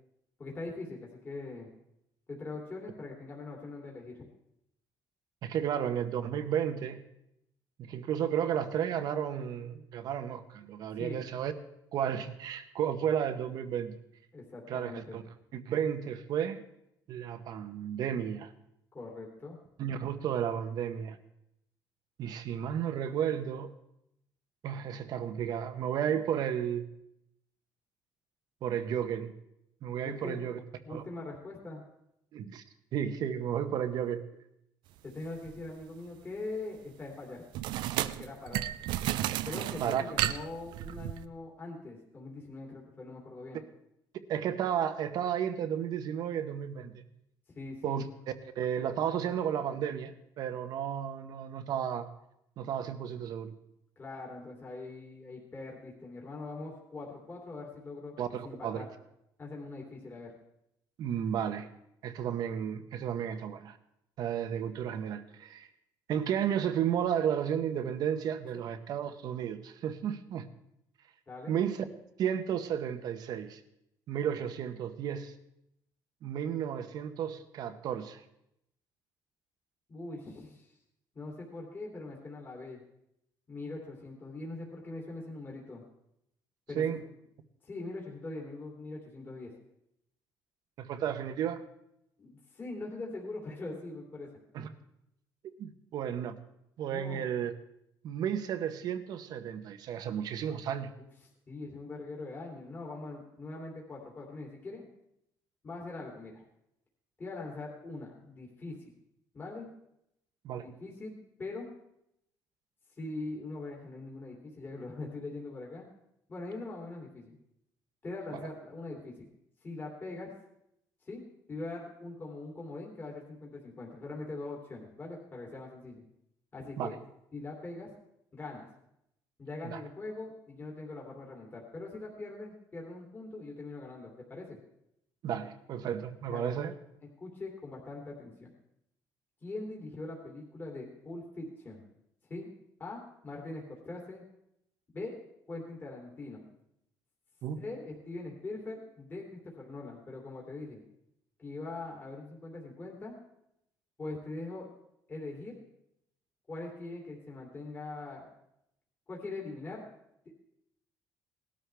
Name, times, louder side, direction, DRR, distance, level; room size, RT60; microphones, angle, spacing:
voice 1, 0.4-1.7 2.3-4.2 11.0-11.2 14.3-15.2 18.9-19.6 30.0-30.4 30.8-31.8 35.0-37.4 38.0-38.6 39.5-43.6 47.5-48.0 54.0-58.1 58.4-58.8 59.4-60.3 71.3-71.6 79.9-80.7 81.1-82.8 83.5-85.8 86.7-87.0 87.7-89.5 92.2-94.3 96.9-97.3 101.5-104.8 105.6-106.4 107.2-108.9 109.3-109.7 110.6-111.7 113.0-115.9 116.3-117.4 118.0-119.1 119.6-120.3 121.0-121.2 121.5-126.0 126.5-126.9 127.3-127.9 128.3-128.7 129.4-134.6 136.3-136.5 137.2-138.5 139.4-141.8 142.3-142.5 142.8-144.2 144.9-145.1 145.5-146.4 147.6-150.8 151.4-153.1 154.0-154.7 155.1-155.6 156.5-158.3 159.1-159.8 160.2-160.4, left 2 dB, 25° left, -2 dB, 2.9 m, -42 dB
voice 2, 5.4-7.0 7.8-11.5 11.9-13.9 14.7-15.2 15.5-16.6 17.1-18.5 19.8-21.2 22.2-23.7 24.6-26.9 28.6-29.3 29.8-30.6 30.9-31.0 32.3-32.6 32.9-34.2 39.8-40.0 44.3-47.0 47.8-48.0 48.5-52.1 52.6-53.5 58.2-58.8 61.0-61.7 62.0-63.8 64.2-65.7 66.1-70.5 71.5-71.8 72.2-73.6 74.1-75.3 76.2-78.2 86.8-87.0 90.8-91.6 94.5-94.7 95.6-96.4 96.8-97.5 98.0-100.9 110.4-110.6 118.3-118.5 126.8-127.0 129.6-129.8 135.2-136.7 147.4-147.6, right 9 dB, 60° right, 9 dB, 1.1 m, -33 dB
RG Alien Drink, 35.5-35.7 37.5-41.3, right 13 dB, 75° right, 0.5 m, -33 dB
19.0 x 12.5 x 3.4 m, 0.79 s
cardioid pair, 140°, 8 cm